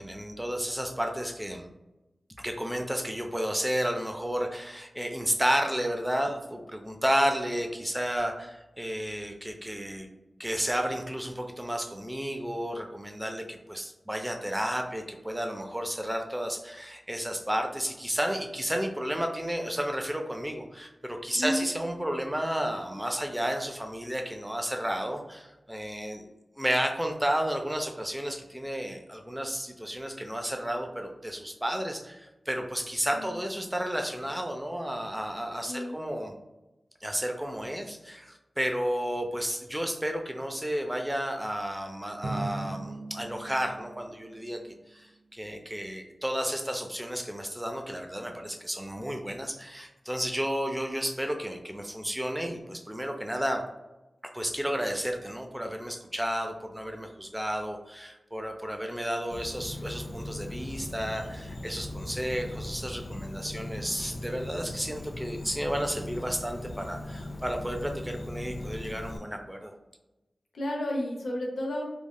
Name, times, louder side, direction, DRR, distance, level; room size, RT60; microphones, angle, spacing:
voice 1, 0.0-1.7 2.4-10.1 10.4-26.2 26.6-36.3 37.0-44.6 44.9-53.6 54.3-69.7, equal, 10° right, 4 dB, 0.4 m, -32 dB
Drum, 42.2-44.9, right 2 dB, 70° right, 0.6 m, -38 dB
Insect, 59.3-69.2, left 1 dB, 60° left, 0.4 m, -39 dB
voice 2, 70.5-71.9, equal, 90° left, -1 dB, 0.7 m, -31 dB
3.3 x 2.3 x 2.2 m, 1.0 s
cardioid pair, 55°, 0 cm